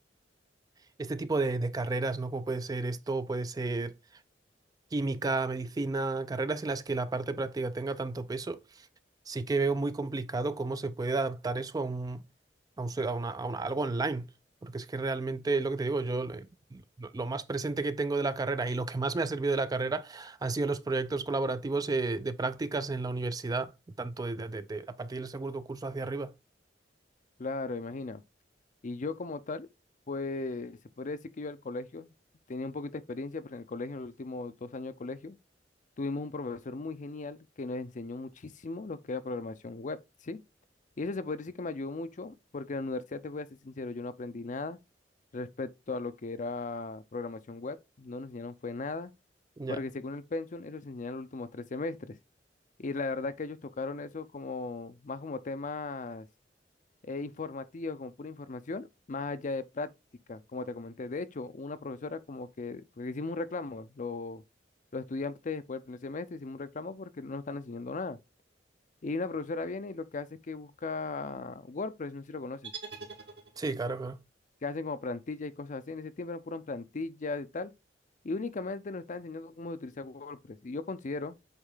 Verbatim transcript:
este tipo de, de carreras, ¿no? Como puede ser esto, puede ser química, medicina, carreras en las que la parte práctica tenga tanto peso, sí que veo muy complicado cómo se puede adaptar eso a un, a un se- a una- a una- algo online. Porque es que realmente lo que te digo, yo le- lo, lo más presente que tengo de la carrera y lo que más me ha servido de la carrera han sido los proyectos colaborativos eh, de prácticas en la universidad, tanto de, de- de- de- a partir del segundo curso hacia arriba. Claro, imagina. Y yo como tal, pues se podría decir que yo al colegio tenía un poquito de experiencia, porque en el colegio, en los últimos dos años de colegio, tuvimos un profesor muy genial que nos enseñó muchísimo lo que era programación web, ¿sí? Y eso se podría decir que me ayudó mucho, porque en la universidad, te voy a ser sincero, yo no aprendí nada respecto a lo que era programación web, no nos enseñaron fue nada, porque Ya. según el Pensum, eso se enseña en los últimos tres semestres. Y la verdad que ellos tocaron eso como, más como temas eh, informativos, como pura información, más allá de práctica, como te comenté. De hecho, una profesora como que, porque hicimos un reclamo, lo- los estudiantes después del primer semestre hicimos un reclamo porque no nos están enseñando nada. Y una profesora viene y lo que hace es que busca WordPress, no sé si lo conoces, Sí, claro, claro. que hacen como plantillas y cosas así. En ese tiempo eran puras plantillas y tal. Y únicamente nos está enseñando cómo utilizar WordPress. Y yo considero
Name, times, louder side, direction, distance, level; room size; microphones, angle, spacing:
voice 1, 1.0-3.9 4.9-8.9 9.3-12.2 12.8-14.3 14.6-23.7 24.0-26.3 49.6-49.8 73.6-74.2, right 3 dB, 20° right, 0.4 m, -32 dB
voice 2, 27.4-28.2 28.8-29.7 30.1-32.1 32.5-35.4 36.0-40.4 41.0-44.8 45.3-49.1 49.7-52.2 52.8-56.3 57.0-59.9 60.3-64.4 64.9-68.2 69.0-72.7 74.6-77.7 78.2-81.4, left 3 dB, 45° left, 0.5 m, -37 dB
sound 1, 72.6-73.9, right 5 dB, 70° right, 1.6 m, -44 dB
8.1 x 3.2 x 3.7 m
head